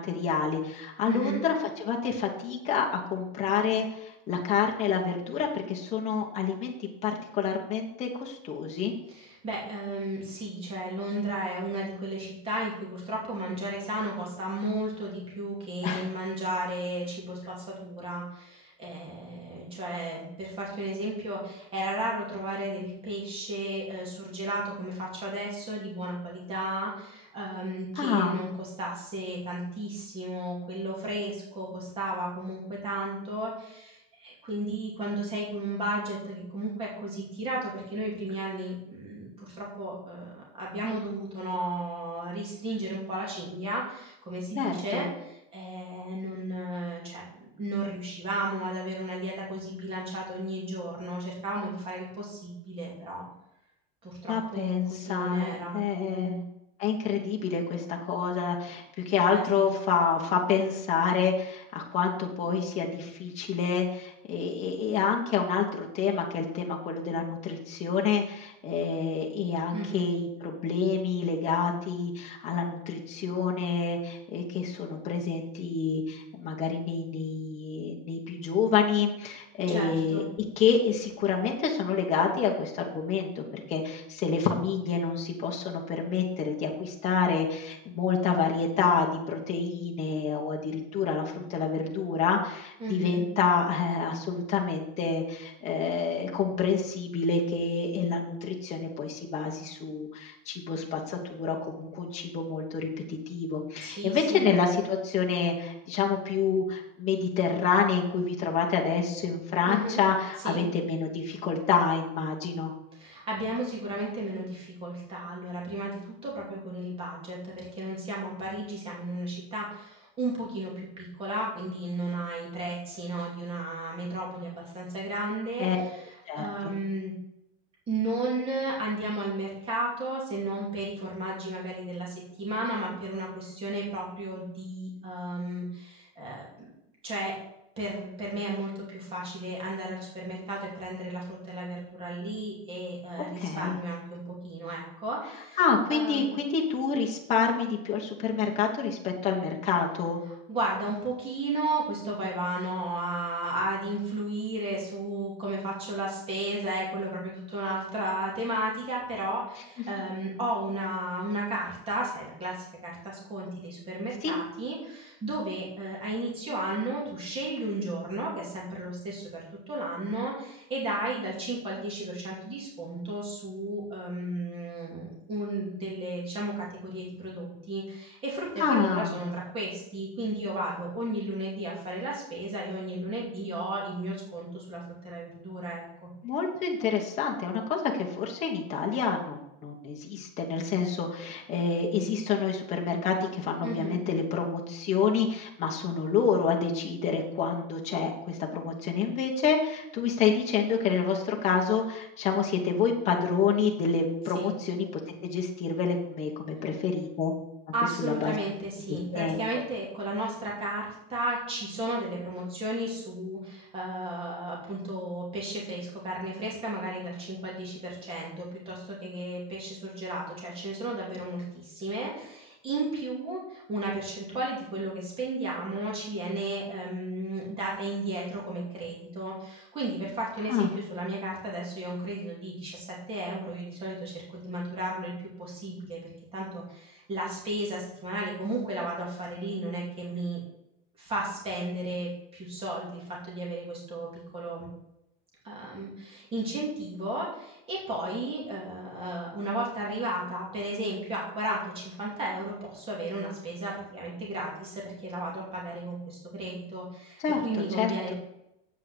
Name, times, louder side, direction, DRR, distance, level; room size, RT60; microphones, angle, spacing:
voice 1, 0.0-6.7 7.0-8.9 15.8-16.1 28.0-28.4 44.5-45.1 54.3-56.4 56.8-80.2 80.6-112.7 125.6-125.8 126.3-126.7 143.4-143.8 145.6-150.2 164.2-164.3 178.6-179.2 186.2-207.3 208.0-208.3 208.9-209.6 230.5-230.7 257.2-258.1, left 6 dB, 25° left, 0 dB, 1.2 m, -28 dB
voice 2, 1.1-1.4 9.1-53.3 54.0-55.8 56.1-56.4 59.3-59.6 69.7-70.1 79.7-80.2 92.8-93.2 103.8-104.5 109.7-110.0 110.4-110.6 113.0-126.0 126.3-127.1 127.9-136.7 137.0-137.4 137.8-145.6 145.9-146.3 150.5-186.1 193.6-194.0 204.3-204.5 207.7-235.1 235.4-236.0 236.3-240.4 241.0-244.1 244.3-244.7 245.4-258.1, right 1 dB, 20° right, -3 dB, 2.7 m, -34 dB
8.1 x 5.6 x 7.9 m, 0.82 s
supercardioid pair, 175°, 30 cm